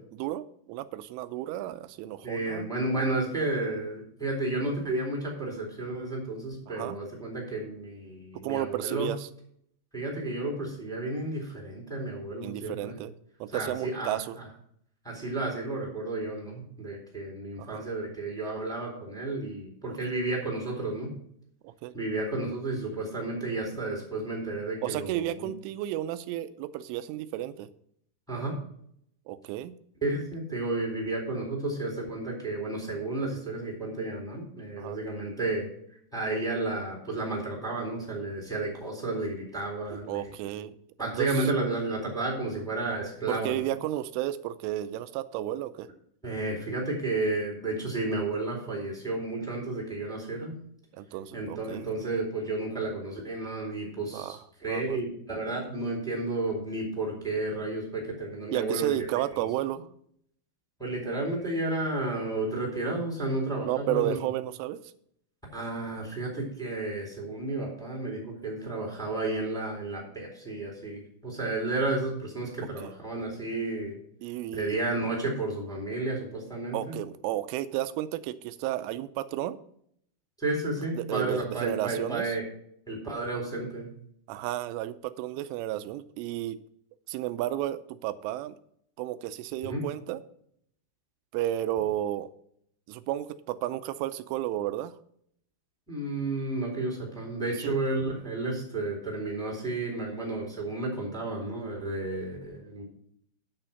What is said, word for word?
¿Duro? ¿Una persona dura, así Eh, enojona? bueno, bueno, es que, fíjate, yo no tenía mucha percepción en ese entonces, pero Ajá. haz de cuenta que mi, ¿Tú mi cómo lo abuelo, percibías? fíjate que yo lo percibía bien indiferente a mi abuelo siempre. O Indiferente. No te sea, hacía así, mu- a- caso. a- así lo, así lo recuerdo yo, ¿no? De que en mi Ajá. infancia, de que yo hablaba con él y, porque él vivía con nosotros, ¿no? Ok. Vivía con nosotros y supuestamente ya hasta después me enteré de O que sea que vivía lo, contigo y aún así lo percibías indiferente. ajá. Ok. Sí, sí, sí, te digo, vi- vivía con nosotros y hace cuenta que, bueno, según las historias que cuenta mi mamá, eh, Ajá. básicamente a ella la, pues la maltrataba, ¿no? O sea, le decía de cosas, le gritaba, Ok. le, básicamente Entonces, la, la- la trataba como si fuera ¿por qué esclava. vivía con ustedes? ¿Porque ya no estaba tu abuela o qué? Eh, fíjate que, de hecho, sí, mi abuela falleció mucho antes de que yo naciera. Entonces, ok. Ento- Entonces, pues yo nunca la conocí, ¿no? Y pues Ah, no, cree, y no. la verdad no entiendo ni por qué rayos fue que terminó ¿Y mi a qué se abuelo dedicaba tu viéndonos. abuelo? Pues literalmente ya era retirado, o sea, no No, trabajaba, pero de no. joven, ¿no sabes? Ah, fíjate que según mi papá me dijo que él trabajaba ahí en la, en la Pepsi, así. O sea, él era de esas personas que Ok. trabajaban así de día a Y, noche por su familia, ok, supuestamente. ok, ¿te das cuenta que aquí está, hay un patrón Sí, sí, sí, de, de- padre, de- de pa- pa- pa- generaciones? el padre ausente. Ajá, hay un patrón de generación y sin embargo tu papá como que sí se dio Ujú. cuenta, pero supongo que tu papá nunca fue al psicólogo, ¿verdad? Mm, no que yo sepa. De hecho, Sí. él, él este, terminó así, me- bueno, según me contaban, ¿no? De,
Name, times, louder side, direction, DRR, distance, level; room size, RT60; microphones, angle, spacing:
voice 1, 0.1-2.7 6.7-7.0 8.3-9.3 12.4-13.1 13.4-14.4 17.6-17.9 19.9-20.1 21.6-21.9 24.8-27.7 29.3-29.8 34.8-35.0 39.9-40.8 41.0-41.5 43.3-45.9 50.9-51.9 54.1-55.0 58.5-59.9 63.6-64.8 72.8-72.9 74.2-74.8 76.7-79.6 81.0-82.4 84.3-86.6 87.1-88.6 89.0-90.2 91.3-92.3 92.9-95.0 97.6-97.8, right 13 dB, 85° right, 12 dB, 3.1 m, -33 dB
voice 2, 2.2-9.1 9.9-12.9 13.5-14.4 15.0-21.1 21.9-25.5 28.3-28.6 30.0-35.7 36.1-40.3 41.0-43.6 46.2-50.6 51.3-54.3 54.6-59.0 59.3-59.4 60.8-64.2 65.5-74.0 74.5-76.9 80.4-82.4 82.9-83.9 89.6-89.8 95.9-102.8, right 2 dB, ahead, -3 dB, 2.7 m, -32 dB
9.6 x 6.8 x 5.8 m, 0.67 s
omnidirectional pair, 5.7 m